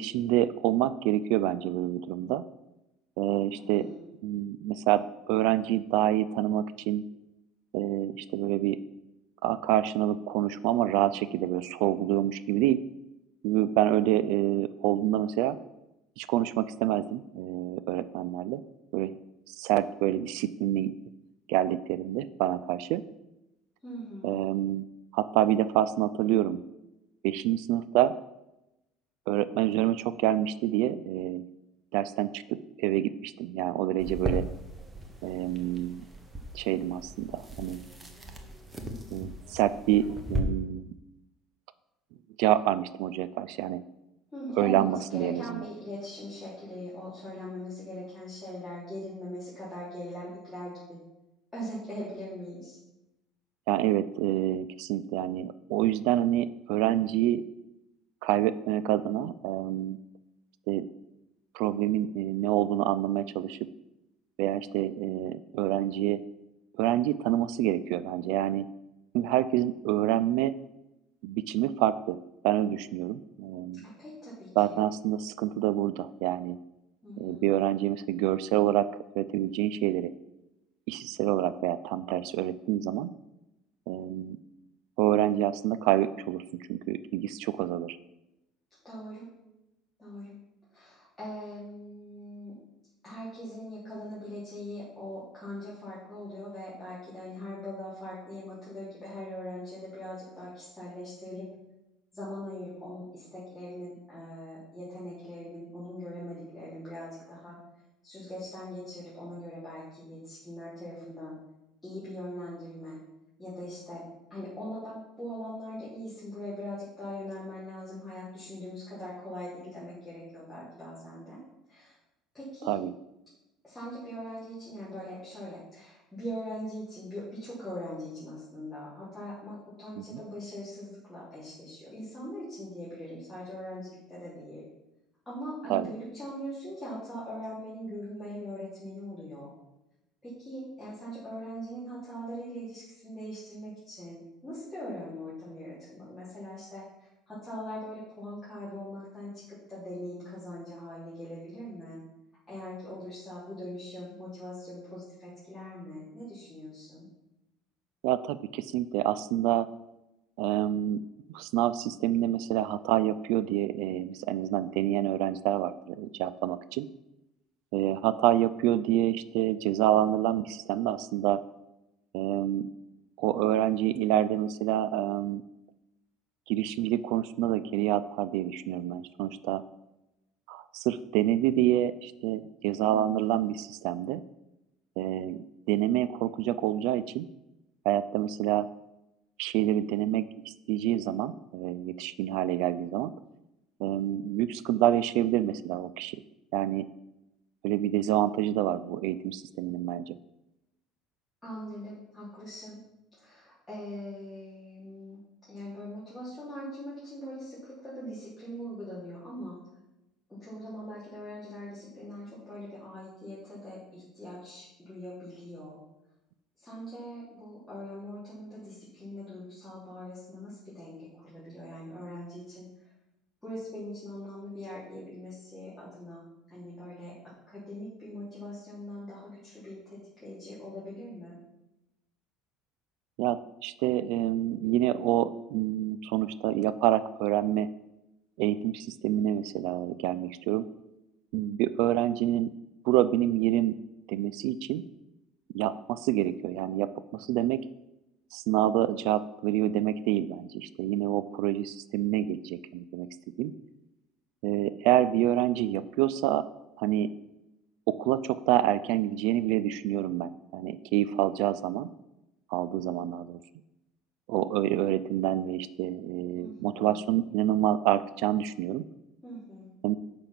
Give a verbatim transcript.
İçinde olmak gerekiyor bence böyle bir durumda. Eee, işte, ımm, mesela öğrenciyi daha iyi tanımak için, eee, işte, böyle bir a karşına alıp konuşma ama rahat şekilde, böyle, sorguluyormuş gibi değil. Çünkü ben öyle, eee, olduğunda mesela hiç konuşmak istemezdim, eee, öğretmenlerle. Böyle sert, böyle, disiplinli geldiklerinde bana karşı. Hı hı. Emm, hatta bir defasını hatırlıyorum. Beşinci sınıfta öğretmen üzerime çok gelmişti diye, eee, dersten çıkıp eve gitmiştim. Yani o derece böyle, emm, şeydim aslında, hani, ııı, sert bir, ımm, cevap vermiştim hocaya karşı, yani Hımm, öyle olmaması anmasın diye en gereken bir azından. iletişim şekli, o söylenmemesi gereken şeyler, gerilmemesi kadar gerilen ipler gibi özetleyebilir miyiz? Ya, evet, eee, kesinlikle, yani, o yüzden, hani, öğrenciyi kaybetmemek adına, emm, işte, problemin, eee, ne olduğunu anlamaya çalışıp veya, işte, eee, öğrenciye öğrenciyi tanıması gerekiyor bence. Yani, çünkü herkesin öğrenme biçimi farklı. Ben öyle düşünüyorum. Emm, E, tabii ki. zaten aslında sıkıntı da burada. Yani, Hı eee, hı. bir öğrenciye mesela görsel olarak öğretebileceğin şeyleri işitsel olarak veya tam tersi öğrettiğin zaman, emm, o öğrenciyi aslında kaybetmiş olursun çünkü ilgisi çok azalır. Doğru, doğru. Emm, herkesin yakalanabileceği o kanca farklı oluyor ve belki de, hani, her balığa farklı yem atılır gibi her öğrenciye de birazcık daha kişiselleştirilip zaman ayırıp onun isteklerinin, eee, yeteneklerinin, onun göremediklerinin birazcık daha süzgeçten geçirilip ona göre belki yetişkinler tarafından iyi bir yönlendirme ya da, işte, hani, ona "Bak, bu alanlarda iyisin, buraya birazcık daha yönelmen lazım, hayat düşündüğümüz kadar kolay değil." demek gerekiyor belki bazen de. Peki, Tabii. sence bir öğrenci için, yani, böyle, şöyle, bir öğrenci için, bir birçok öğrenci için aslında hata yapmak Hı utanç ya hı. da başarısızlıkla eşleşiyor. İnsanlar için diyebilirim, sadece öğrencilikte de değil. Ama, hani, Tabii. büyüdükçe anlıyorsun ki hata öğrenmenin görünmeyen öğretmeni oluyor. Peki, yani, sence öğrencinin hatalarıyla ilişkisini değiştirmek için nasıl bir öğrenme ortamı yaratılmalı? Mesela, işte, hatalar, böyle, puan kaybı olmaktan çıkıp da deneyim kazancı hâline gelebilir mi? Eğer ki olursa bu dönüşüm motivasyonu pozitif etkiler mi? Ne düşünüyorsun? Ya, tabii, kesinlikle. Aslında, emm, sınav sisteminde mesela hata yapıyor diye, eee, mesela en azından deneyen öğrenciler vardır, eee, cevaplamak için. Eee, hata yapıyor diye, işte, cezalandırılan bir sistemde aslında, emm, o öğrenci ileride mesela, emm, girişimcilik konusunda da geriye atar diye düşünüyorum ben. Sonuçta sırf denedi diye, işte, cezalandırılan bir sistemde, eee, denemeye korkacak olacağı için hayatta mesela bir şeyleri denemek isteyeceği zaman, eee, yetişkin hâle geldiği zaman, emm, büyük sıkıntılar yaşayabilir mesela o kişi. Yani, böyle bir dezavantajı da var bu eğitim sisteminin bence. Anladım, haklısın. Emm, yani, böyle, motivasyonu arttırmak için, böyle, sıklıkla da disiplin vurgulanıyor ama çoğu zaman belki de öğrenciler disiplinden çok, böyle, bir aidiyete de ihtiyaç duyabiliyor. Sence bu öğrenme ortamında disiplinle duygusal bağ arasında nasıl bir denge kurulabiliyor? Yani, öğrenci için burası benim için anlamlı bir yer diyebilmesi adına, hani, böyle, akademik bir motivasyondan daha güçlü bir tetikleyici olabilir mi? Ya, işte, emm, yine o, ımm, sonuçta yaparak öğrenme eğitim sistemine mesela gelmek istiyorum. Bir öğrencinin "Bura benim yerim." demesi için yapması gerekiyor. Yani yapması demek sınavda cevap veriyor demek değil bence. İşte, yine o proje sistemine gelecek, hani, demek istediğim. Eee, eğer bir öğrenci yapıyorsa, hani, okula çok daha erken gideceğini bile düşünüyorum ben. Yani keyif alacağı zaman, aldığı zaman daha doğrusu. O öğ öğretimden ve, işte, eee, Hı hı. motivasyonun inanılmaz artacağını düşünüyorum. Hı hı.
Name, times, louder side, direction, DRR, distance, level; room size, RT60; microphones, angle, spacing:
voice 1, 0.0-2.4 3.2-3.9 4.2-7.0 7.7-8.8 9.4-12.8 13.4-15.6 16.2-18.6 18.9-19.1 19.5-20.9 21.5-23.0 24.2-24.9 25.1-26.6 27.2-28.1 29.3-31.4 31.9-34.4 35.2-36.0 36.5-37.8 39.1-40.9 42.4-43.8 44.6-45.7 53.7-57.4 58.2-60.0 60.7-60.9 61.5-63.6 64.4-66.2 66.8-68.7 69.1-70.5 71.2-72.2 72.4-73.8 74.6-76.6 77.2-78.9 79.1-80.1 80.9-83.1 83.9-84.4 85.0-86.4 86.7-88.0 122.7-122.9 130.0-130.2 135.7-135.9 158.0-159.7 160.4-161.0 161.3-166.9 167.7-171.4 172.1-172.7 173.2-175.4 176.5-179.6 180.5-184.2 185.0-185.4 185.7-187.3 187.8-188.7 189.4-193.1 193.8-196.2 196.5-196.8 197.6-200.1 233.2-237.7 238.4-240.6 241.3-242.5 242.9-243.8 244.1-244.8 245.5-247.6 248.3-253.1 253.4-253.5 254.4-256.4 256.8-257.1 257.9-261.9 262.5-263.4 264.3-268.8 269.8-270.0, right 13 dB, 80° right, 16 dB, 0.4 m, -27 dB
voice 2, 3.5-4.0 23.8-24.4 44.3-51.0 51.5-52.8 74.0-74.8 77.0-77.5 88.8-89.3 90.0-90.4 90.7-92.6 93.0-101.5 102.1-107.6 108.0-111.3 111.8-113.0 113.4-114.0 114.3-121.4 121.7-121.9 122.3-122.8 123.6-134.6 135.2-139.5 140.2-149.4 149.7-152.0 152.5-157.1 182.8-183.3 201.4-202.8 203.2-205.2 205.5-209.6 210.3-215.8 216.6-222.7 223.4-226.2 226.5-227.2 227.5-231.4 266.3-267.0 269.2-269.7, equal, 10° left, -10 dB, 3.2 m, -41 dB
sound 1, 34.0-40.4, right 1 dB, 10° right, 1.1 m, -37 dB
6.9 x 5.8 x 5.8 m, 0.92 s
cardioid pair, 135°, 0 cm